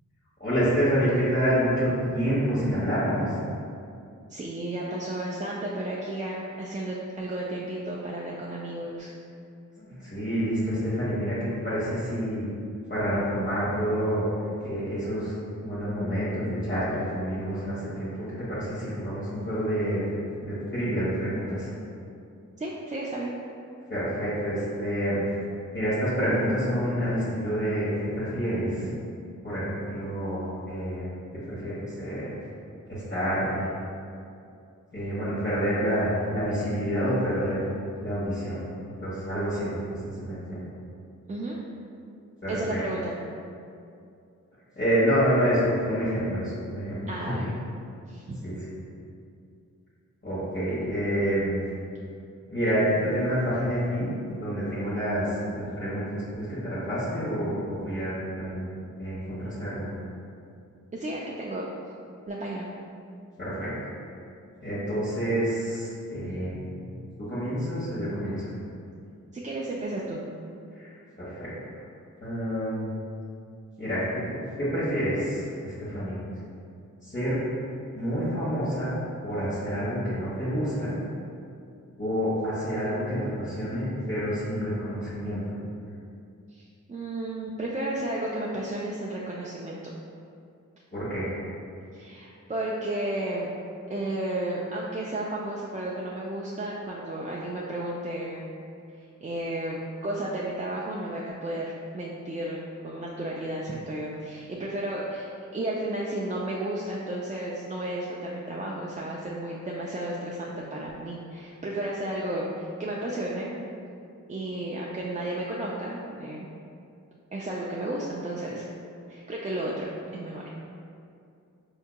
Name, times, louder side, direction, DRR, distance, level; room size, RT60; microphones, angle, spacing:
voice 1, 0.4-3.4 9.7-12.5 12.9-14.3 14.6-21.7 23.9-25.3 25.7-27.9 28.2-28.9 29.4-31.0 31.5-32.3 32.9-33.7 34.9-37.6 38.0-38.6 39.0-40.6 42.4-42.8 44.7-47.3 48.4-48.5 50.2-51.6 52.5-54.1 54.4-58.6 59.0-60.0 63.4-64.2 64.6-66.9 67.2-68.5 70.7-71.8 72.2-72.9 73.8-76.2 77.0-77.4 77.9-78.9 79.2-81.0 82.0-85.4 90.9-91.3, equal, 35° left, -13 dB, 1.1 m, -28 dB
voice 2, 4.3-9.1 22.6-23.3 41.3-41.6 42.5-43.1 47.1-47.5 48.1-48.4 60.9-61.6 62.3-62.7 69.3-70.2 86.5-89.8 91.9-93.5 93.9-98.5 99.2-102.6 102.8-113.6 114.3-116.5 117.3-118.7 119.1-120.4, right 1 dB, 25° right, -5 dB, 0.3 m, -33 dB
4.6 x 2.8 x 2.2 m, 2.5 s
wide cardioid pair, 65°, 32 cm